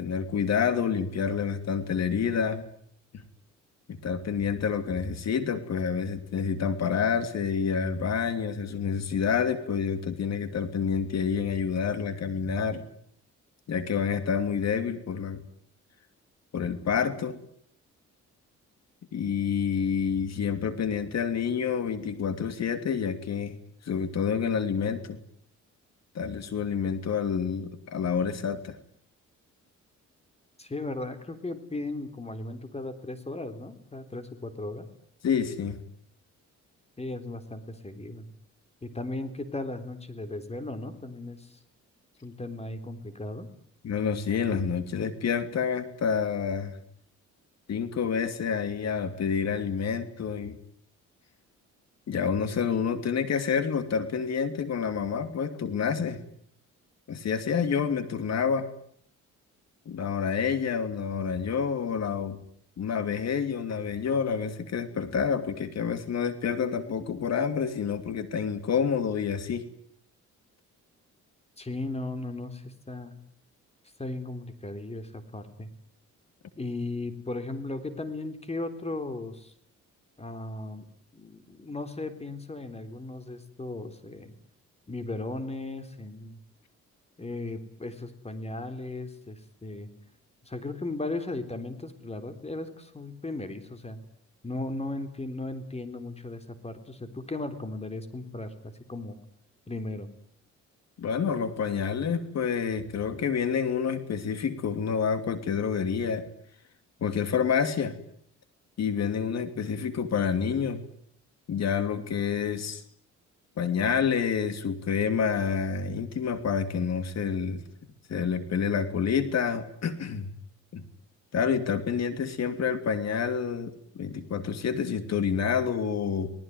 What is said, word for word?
tener cuidado, limpiarle bastante la herida, estar pendiente a lo que necesita, pues a veces necesitan pararse, ir al baño, hacer sus necesidades, pues usted tiene que estar pendiente ahí en ayudarla a caminar, ya que van a estar muy débiles por la, por el parto. Y siempre pendiente al niño veinticuatro siete, ya que sobre todo en el alimento, darle su alimento al, a la hora exacta. Sí, ¿verdad? Creo que piden como alimento cada tres horas, ¿no? Cada tres o cuatro horas. Sí, sí. Sí, es bastante seguido. Y también, ¿qué tal las noches de desvelo, no? También es un tema ahí complicado. Bueno, sí, en las noches despiertan hasta cinco veces ahí a pedir alimento y ya uno, se, uno tiene que hacerlo, estar pendiente con la mamá, pues turnarse. Así hacía yo, me turnaba. Una hora ella, una hora yo, la, una vez ella, una vez yo, las veces que despertara, porque que a veces no despierta tampoco por hambre, sino porque está incómodo y así. Sí, no, no, no, sí está, está bien complicadillo esa parte. Y, por ejemplo, ¿qué también, qué otros, ah, no sé, pienso en algunos de estos eh, biberones, en eh, estos pañales, este, o sea, creo que en varios aditamentos, pero la verdad, ya ves que son primerizos, o sea, no, no entiendo, no entiendo mucho de esa parte, o sea, ¿tú qué me recomendarías comprar, así como primero? Bueno, los pañales, pues creo que vienen unos específicos, uno va a cualquier droguería, cualquier farmacia, y venden unos específicos para niños, ya lo que es pañales, su crema íntima para que no se, l- se le pele la colita. Claro, y estar pendiente siempre al pañal veinticuatro siete si está orinado o,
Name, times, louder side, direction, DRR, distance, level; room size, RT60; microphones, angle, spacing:
voice 1, 0.0-2.7 3.1-3.2 4.0-12.8 13.7-15.4 16.5-17.4 19.1-23.6 23.8-25.2 26.1-28.8 35.2-35.8 43.8-46.8 47.7-50.6 52.1-56.2 57.1-58.7 59.9-62.4 62.8-69.7 101.0-106.3 107.0-107.9 108.8-110.8 111.5-112.8 113.6-117.6 118.1-120.3 120.7-120.8 121.3-126.3, left 6 dB, 60° left, 11 dB, 2.9 m, -28 dB
voice 2, 30.6-34.9 37.0-38.3 38.8-41.6 42.2-43.5 71.6-73.1 74.0-75.7 76.6-79.5 80.2-80.9 81.1-84.3 84.9-86.4 87.2-89.9 90.4-94.0 94.4-99.2 99.7-100.1, left 2 dB, 20° left, 10 dB, 3.8 m, -36 dB
27.5 x 19.0 x 9.5 m, 0.65 s
cardioid pair, 90°, 30 cm